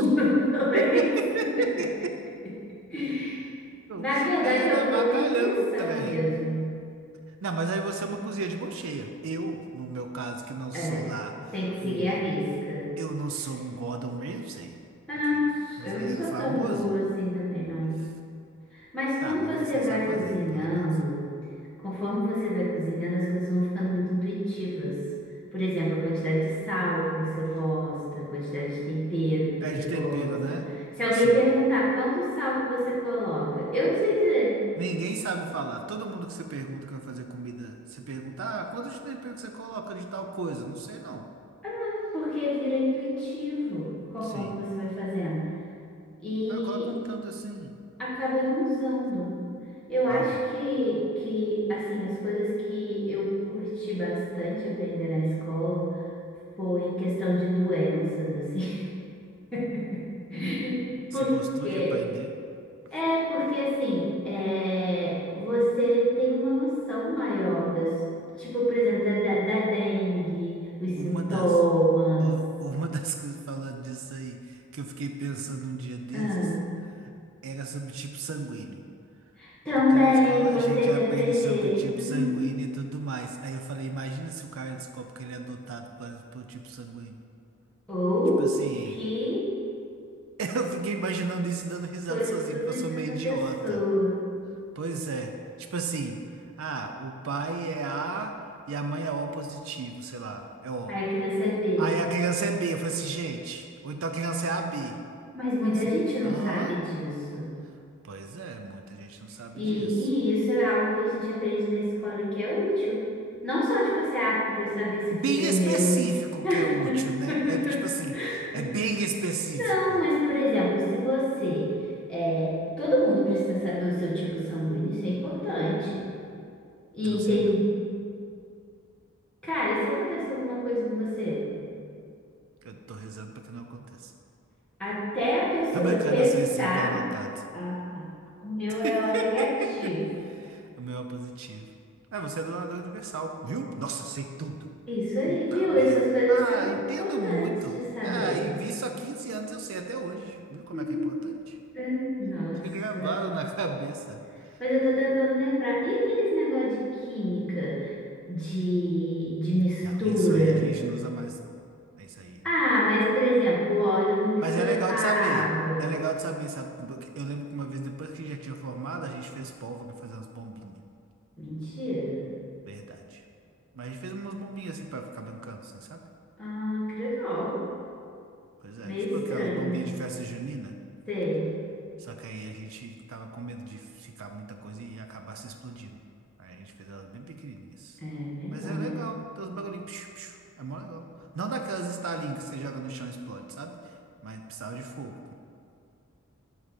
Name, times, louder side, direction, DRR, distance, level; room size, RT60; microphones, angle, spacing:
voice 1, 0.0-1.0 2.9-3.4 4.0-6.7 10.7-11.1 11.5-12.9 15.1-18.0 18.7-21.2 21.8-25.0 25.5-30.6 31.0-34.6 41.6-45.4 46.2-46.9 48.0-49.4 49.9-56.0 56.6-58.8 59.5-60.1 60.3-60.8 61.1-61.3 61.6-62.0 62.9-68.0 68.4-72.4 76.1-76.6 79.4-82.4 87.9-88.5 88.9-89.5 92.1-92.2 92.5-93.0 93.2-93.4 93.6-94.1 100.9-101.9 105.3-107.5 109.5-113.0 113.4-116.0 116.4-117.0 117.3-117.8 118.1-118.6 119.5-121.7 122.1-122.5 122.8-126.0 126.9-127.7 129.4-131.5 134.8-136.3 136.6-136.9 137.5-138.1 138.4-139.5 139.8-140.0 144.9-146.7 147.0-148.5 150.7-151.2 151.7-152.7 152.9-153.1 154.6-156.8 157.1-157.9 158.2-160.7 162.4-166.0 171.4-172.2 176.4-177.5 178.8-180.0 181.1-181.5 188.0-189.0, equal, 5° left, -9 dB, 1.7 m, -26 dB
voice 2, 0.7-2.1 3.9-6.2 7.4-12.2 13.0-14.8 15.3-15.5 15.8-17.0 18.0-18.1 19.2-20.9 29.6-30.7 31.1-31.4 34.8-41.3 44.2-44.6 46.5-47.8 50.1-50.4 61.2-62.3 71.0-71.5 72.2-76.5 77.0-77.1 77.4-78.8 79.9-87.2 88.4-89.0 90.4-93.8 94.8-95.3 95.6-96.2 96.6-98.4 98.7-101.0 101.8-105.0 106.2-106.8 108.0-109.9 115.1-120.0 127.0-127.5 132.6-134.1 135.7-137.4 138.7-139.9 140.4-141.7 142.1-144.7 145.3-146.0 146.3-151.6 152.6-154.2 154.5-154.6 159.8-161.6 162.0-162.5 164.4-165.5 165.8-170.8 172.7-173.2 173.7-176.0 178.6-180.8 182.0-186.0 186.4-188.0 188.5-191.1 191.3-193.7 194.2-195.3, right 3 dB, 65° right, 5 dB, 0.4 m, -34 dB
5.7 x 4.7 x 5.0 m, 2.4 s
head